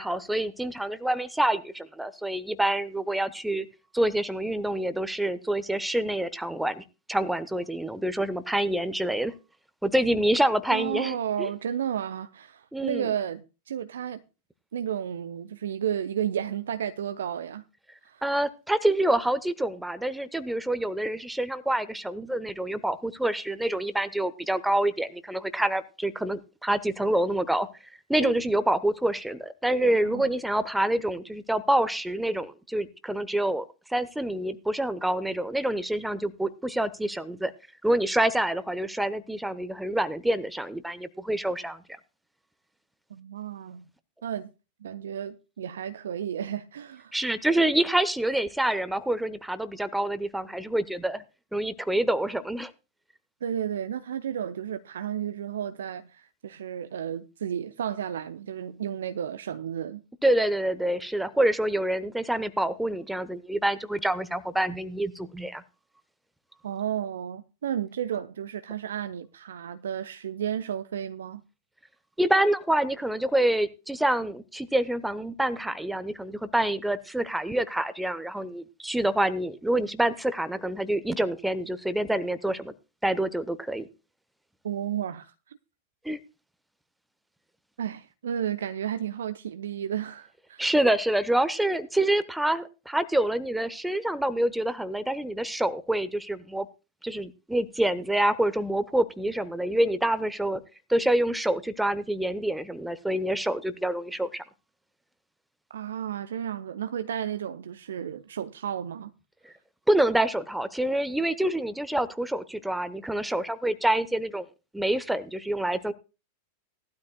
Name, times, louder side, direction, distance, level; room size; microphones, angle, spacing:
voice 1, 0.0-3.7 3.9-9.3 9.8-11.5 12.7-13.1 18.2-27.7 28.1-33.6 33.9-37.5 37.8-41.8 47.1-51.2 51.5-52.7 60.2-65.6 72.2-82.7 83.0-83.9 86.0-86.2 90.6-96.7 97.0-100.6 100.9-104.4 109.9-114.5 114.7-115.9, right 1 dB, 5° right, 0.9 m, -27 dB
voice 2, 10.7-14.2 14.7-17.6 18.0-18.2 28.2-28.3 29.8-30.3 43.1-43.8 44.2-44.5 44.8-47.2 53.4-60.0 66.6-71.4 84.6-85.6 87.8-90.6 105.7-109.1, right 9 dB, 65° right, 0.5 m, -32 dB
18.0 x 12.5 x 2.2 m
figure-of-eight pair, 90°, 0 cm